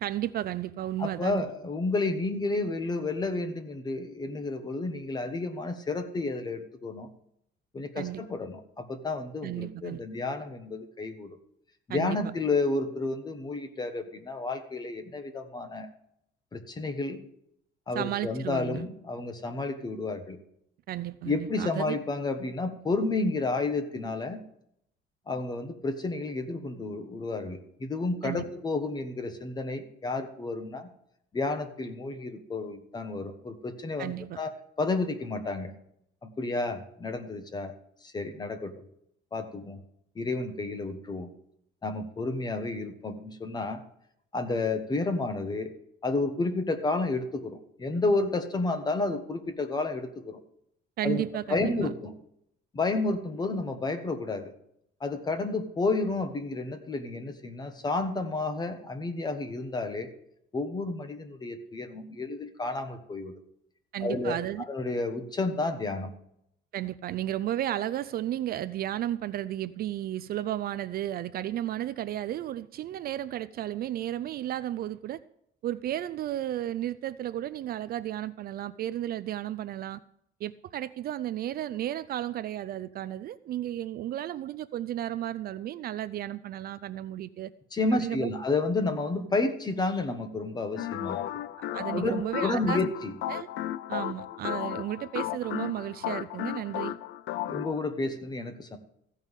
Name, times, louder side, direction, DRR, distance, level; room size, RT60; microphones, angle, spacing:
voice 1, 0.0-1.4 8.0-8.2 9.4-10.0 11.9-12.2 17.9-18.8 20.9-22.0 28.2-28.4 34.0-34.4 51.0-51.9 63.9-64.6 66.7-75.2 75.6-80.0 80.4-87.5 87.9-88.3 91.7-92.8 93.3-93.5 93.9-96.9, right 12 dB, 50° right, 14 dB, 0.4 m, -33 dB
voice 2, 1.0-7.1 7.7-11.4 11.9-15.9 16.5-17.2 17.9-20.4 21.2-24.4 25.3-30.9 31.3-34.5 34.8-35.7 36.2-37.7 38.0-38.7 39.3-39.8 40.1-41.3 41.8-43.8 44.3-45.7 46.0-50.4 51.0-51.2 51.5-52.1 52.7-54.5 55.0-60.1 60.5-63.3 64.0-66.1 87.7-91.2 91.9-93.2 97.4-98.8, left 3 dB, 20° left, 8 dB, 1.3 m, -31 dB
sound 1, 90.8-97.8, left 13 dB, 70° left, 0.6 m, -34 dB
15.0 x 5.6 x 8.1 m, 0.73 s
cardioid pair, 170°, 20 cm